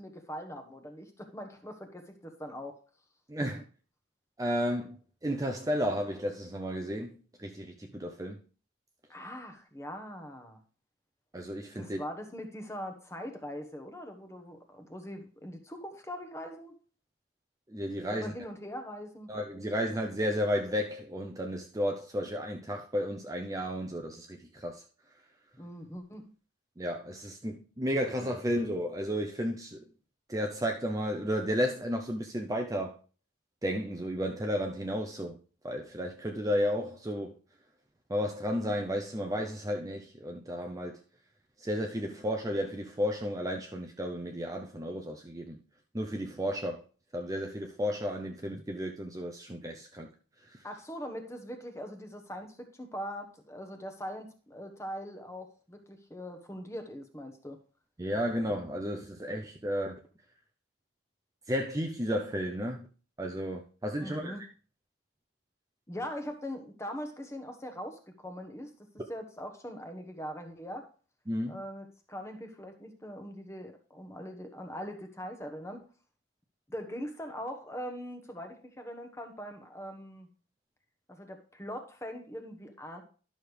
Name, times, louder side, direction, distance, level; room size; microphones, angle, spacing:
voice 1, 0.0-2.8 9.1-10.6 11.7-16.7 18.1-19.3 25.6-26.3 50.6-57.6 64.0-64.4 65.9-70.9 71.5-75.8 76.7-80.3 81.1-83.0, equal, 15° left, 1.1 m, -41 dB
voice 2, 3.3-3.6 4.4-8.4 11.3-12.0 17.7-18.3 19.3-24.8 26.8-29.9 30.3-33.0 33.6-35.4 35.6-37.3 38.1-41.0 41.6-45.6 45.9-46.8 47.1-50.1 50.5-50.6 58.0-60.0 61.5-62.9 63.2-64.5 71.3-71.6, equal, 15° right, 0.6 m, -33 dB
11.5 x 6.3 x 3.4 m
head